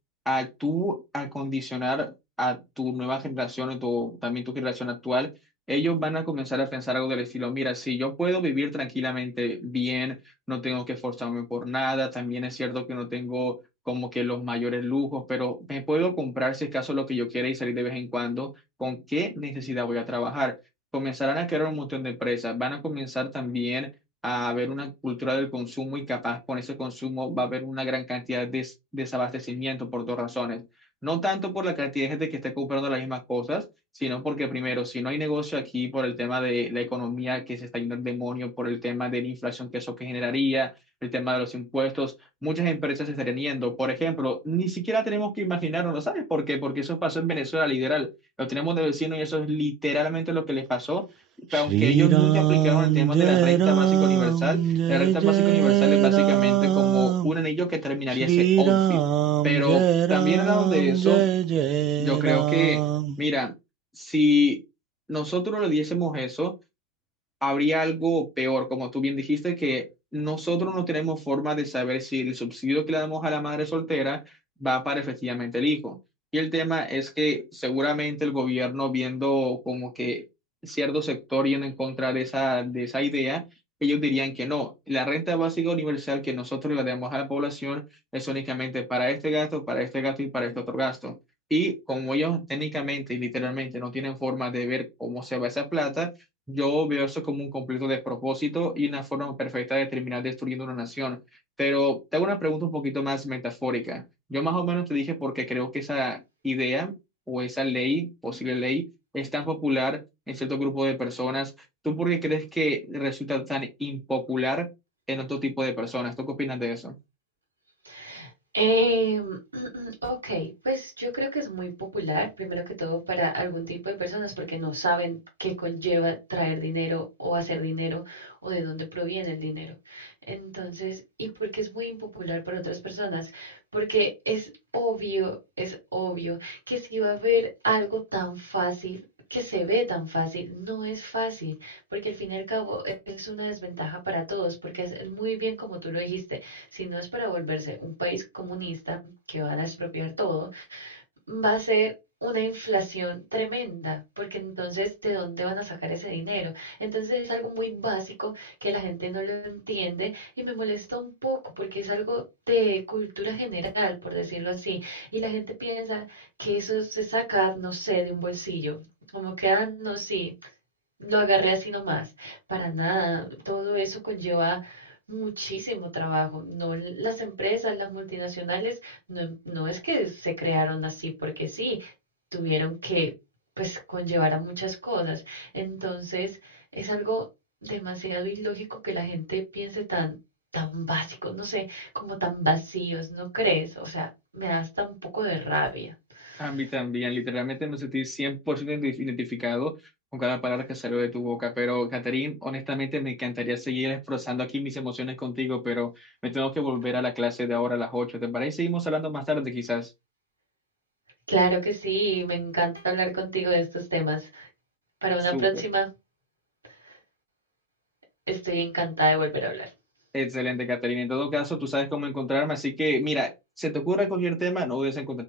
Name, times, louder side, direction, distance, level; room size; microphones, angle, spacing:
voice 1, 0.3-5.3 5.7-10.2 10.5-13.6 13.9-18.5 18.8-20.6 20.9-23.9 24.2-30.6 31.0-33.6 33.9-40.7 41.0-42.1 42.4-48.1 48.4-51.1 51.5-59.0 59.4-61.3 62.0-62.8 63.2-63.6 63.9-64.6 65.1-66.5 67.4-69.9 70.1-76.0 76.3-80.2 80.6-83.5 83.8-87.8 88.1-91.1 91.5-96.1 96.5-101.2 101.6-104.0 104.3-106.2 106.4-107.0 107.3-108.9 109.1-110.0 110.3-111.5 111.8-114.7 115.1-117.0 196.4-199.7 200.1-209.9 215.3-215.6 220.1-225.2, equal, ahead, 0.7 m, -28 dB
sound 1, 51.5-57.3 58.1-63.2, right 12 dB, 30° right, 0.3 m, -21 dB
voice 2, 117.8-139.0 139.3-149.0 149.3-151.0 151.3-151.9 152.2-168.8 169.1-170.3 171.0-181.9 182.3-183.1 183.6-187.2 187.6-190.1 190.5-194.1 194.3-196.6 211.3-214.5 215.0-215.9 216.8-216.9 218.3-219.7, right 1 dB, 75° right, 1.3 m, -28 dB
3.8 x 2.2 x 3.0 m
figure-of-eight pair, 90°, 0 cm